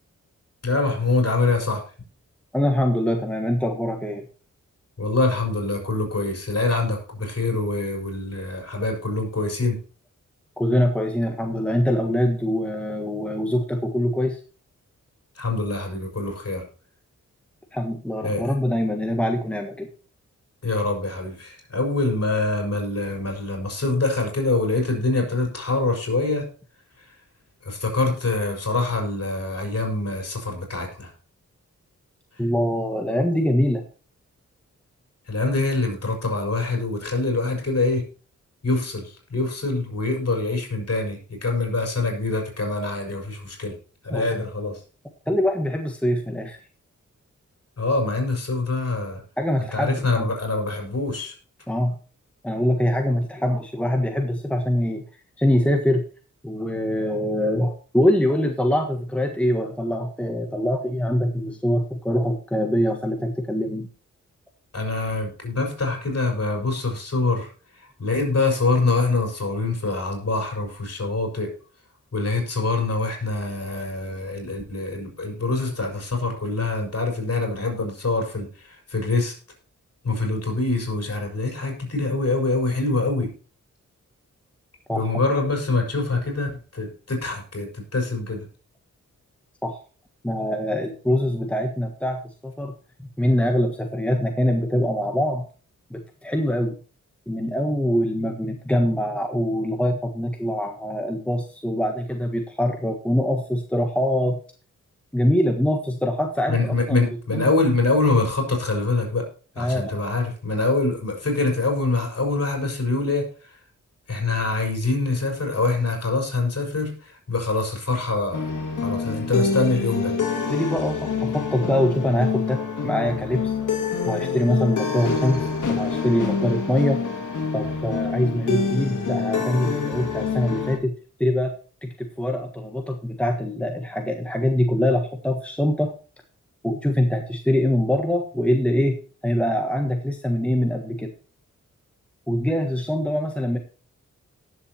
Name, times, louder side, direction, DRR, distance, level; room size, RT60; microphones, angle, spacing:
voice 1, 0.6-1.8 5.0-9.8 15.4-16.7 18.2-18.5 20.6-26.5 27.1-27.2 27.6-31.1 35.3-38.1 38.6-43.7 44.0-44.8 47.8-49.2 49.7-51.4 64.7-71.5 72.1-79.3 80.0-83.3 84.9-88.5 106.5-109.3 109.6-113.6 114.1-118.5 118.8-120.1, left 3 dB, 55° left, 2 dB, 5.3 m, -25 dB
voice 2, 2.5-4.2 10.6-14.4 17.7-19.9 32.4-33.8 44.1-44.3 45.3-46.6 49.4-50.3 51.7-51.9 52.4-55.0 55.4-56.0 56.4-63.9 84.9-85.0 89.6-89.8 90.2-92.7 93.0-95.4 95.9-96.7 97.3-104.4 105.1-107.0 107.3-107.5 109.6-109.9 120.5-123.5 124.0-127.0 127.5-131.5 131.8-135.9 136.6-139.0 139.2-141.1 142.3-143.6, left 1 dB, 5° left, 3 dB, 1.5 m, -23 dB
sound 1, 118.3-130.8, left 5 dB, 75° left, 2.5 m, -26 dB
18.5 x 7.3 x 3.0 m, 0.38 s
wide cardioid pair, 80°, 30 cm